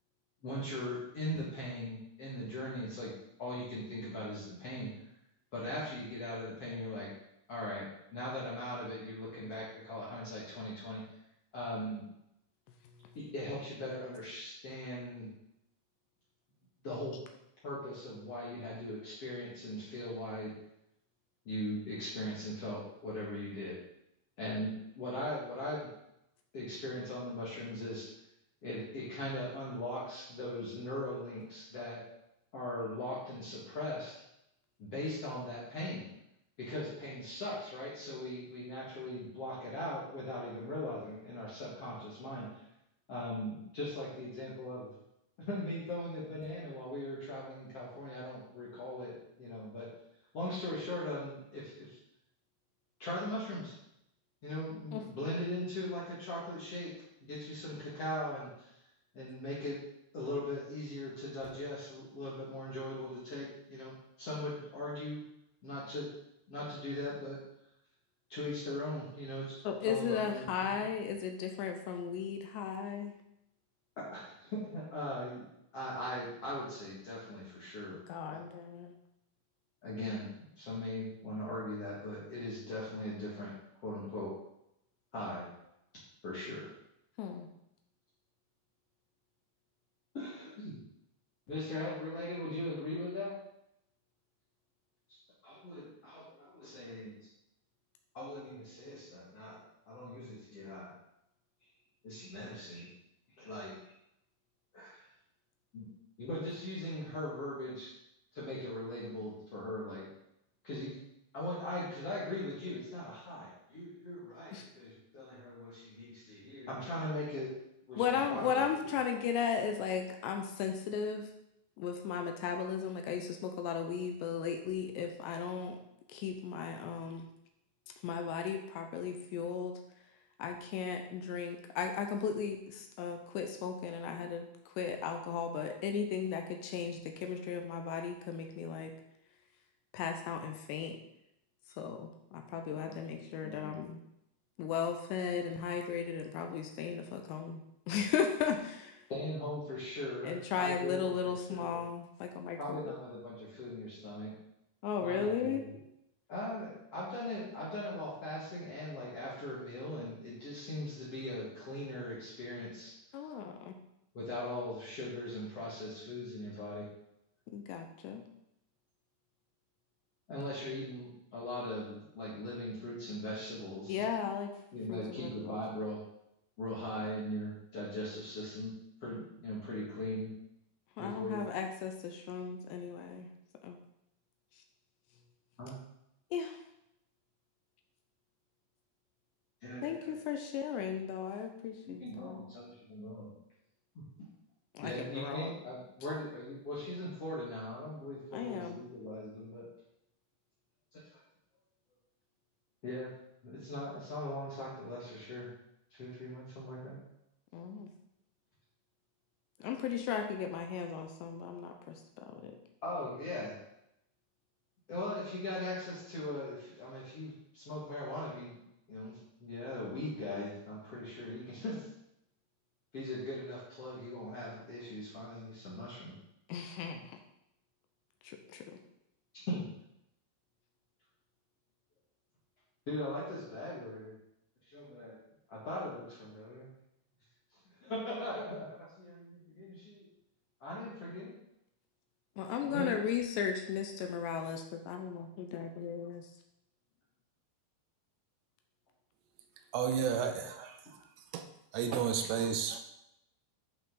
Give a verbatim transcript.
once you're in the pain, in the journey, it's like all you can think about is the pain. But after you get out of the pain, you're like, all right, now that I'm out of it, you're looking back, we call it hindsight twenty twenty. Um, it helps you better understand the whole purpose of why you had to experience and feel why you experienced and felt whatever you did. And what I what I've experienced on the mushrooms is it, it kind of unlocks those neural links that are locked and suppressed based on that pain, because pain sucks, right? So we, we naturally block it out without even realizing in our subconscious mind. Um, just like the example of me throwing the banana while we were traveling in California. I don't recall it, you know, but long story short, um, if, if try the mushrooms, you know, mm-hmm. blend it into like a chocolate shake, get you some cacao and, and make it a little bit easier to digest, a little bit more enjoyable to take, you know. Some would argue not to, not to do that, but to each their own, you know. It's so is it a high? Is it different from weed high? uh, I, I I would say definitely for sure. God damn it. Again, some may want to argue that, but it is definitely a different quote unquote high for sure. Hmm. Mister Health Related, would you agree with that? I would. I would, I would say I wouldn't even say it's that. Not. I don't use it to get high. It's medicine. Like. But just using her verbiage to make it relatable for her, like, because I want, I, because I agree with you, it's not a high. You, you're right, because you're telling her what she needs to hear. I'm trying to make it. What I'm, what I'm trying to get at is like I'm sensitive with my metabolism. Like I used to smoke a lot of weed, but lately, if I don't keep my um my body properly fueled, I can't drink. I I completely uh, quit smoking, and I had to quit alcohol, but anything that could change the chemistry of my body could make me like pass out and faint. So I probably will have to make sure that I'm well fed and hydrated and probably staying the fuck home. Staying home for sure. And try a little, little small, like on my probably not with a bunch of food in your stomach. Oh really? Um, I've done it. I've done it while fasting and like after a meal, and it just seems to be a cleaner experience. Oh. Without all the sugars and processed foods in your body. Gotcha. Unless you're eating a lot of like living fruits and vegetables. Yeah, I like. You know, keep the vibe real, real high in your digestive system. Pretty, you know, pretty clean. I don't have access to shrooms anyway, so. Huh? Yeah. yeah. Thank you for sharing, though. I appreciate it. I yeah, you know, uh, where, are you, well, she's in Florida now. I don't believe Florida is legalized, but yeah, it's not. It's not a long cycle, that's for sure. Two, three months, something like that. Mm. I'm pretty sure I could get my hands on some, but I'm not pressed about it. Oh yeah. Well, if you got access to a, if, I mean, if you smoke marijuana, if you, you know, yeah, a weed guy, I'm pretty sure he can. If he's a good enough plug, he won't have issues finding you some mushroom. True, true. Dude, I like this bag over here. Show bag. I thought it looked familiar. I didn't forget. Well, I'm going to research Mister Morales, because I don't know who that is. Oh, yeah. How you doing, Space?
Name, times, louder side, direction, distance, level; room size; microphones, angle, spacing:
voice 1, 0.4-4.9 5.5-7.1 7.5-11.0 11.5-12.0 13.1-15.3 16.8-17.2 17.6-20.5 21.4-23.8 24.4-25.9 26.5-28.1 28.6-32.0 32.5-34.2 34.8-36.1 36.6-42.6 43.1-44.9 45.4-49.9 50.3-52.0 53.0-53.7 54.4-56.9 57.2-58.8 59.1-59.8 60.1-65.2 65.6-66.1 66.5-67.4 68.3-70.7 74.0-75.5 75.7-78.0 78.3-78.4 79.8-83.5 83.8-84.4 85.1-85.5 86.2-86.7 90.1-90.8 91.5-93.4 95.1-97.3 98.1-100.9 102.0-102.9 103.4-103.9 104.7-105.1 105.7-105.9 106.2-107.9 108.3-110.1 110.6-111.0 111.3-117.5 117.9-118.4 141.7-141.8 142.9-143.0 143.4-143.9 149.1-151.8 152.6-154.3 155.0-155.7 156.3-162.9 164.1-166.9 170.3-174.0 174.7-176.0 176.6-180.3 181.0-181.5 185.6-185.8 189.6-190.2 191.9-193.3 193.9-194.3 194.8-199.7 200.9-201.2 202.8-203.1 203.4-205.5 205.9-207.0 209.6-209.7 212.8-213.6 214.9-218.6 218.9-221.9 222.9-226.2 229.3-229.7 232.9-234.1 234.6-235.2 235.5-236.7 237.6-240.1 240.6-241.4 242.6-242.9 249.8-250.1, left 1 dB, 55° left, 1.6 m, -40 dB
voice 2, 69.6-73.1 77.9-79.0 87.2-87.5 114.5-114.7 118.0-121.3 121.8-125.8 126.1-127.3 128.0-129.8 130.4-138.9 139.9-141.0 141.8-144.0 144.6-149.0 150.2-153.0 154.8-155.6 163.1-163.8 167.5-168.2 173.9-174.5 174.9-175.6 181.0-183.3 183.6-183.8 186.3-186.6 189.8-192.5 194.7-195.5 196.1-196.2 198.3-198.8 207.5-207.9 209.6-212.6 226.5-227.1 228.2-228.8 242.4-246.2, left 7 dB, 80° left, 2.5 m, -36 dB
voice 3, 249.7-251.0 251.3-251.5 251.7-252.8, right 7 dB, 85° right, 3.2 m, -32 dB
11.0 x 5.5 x 3.9 m
omnidirectional pair, 5.7 m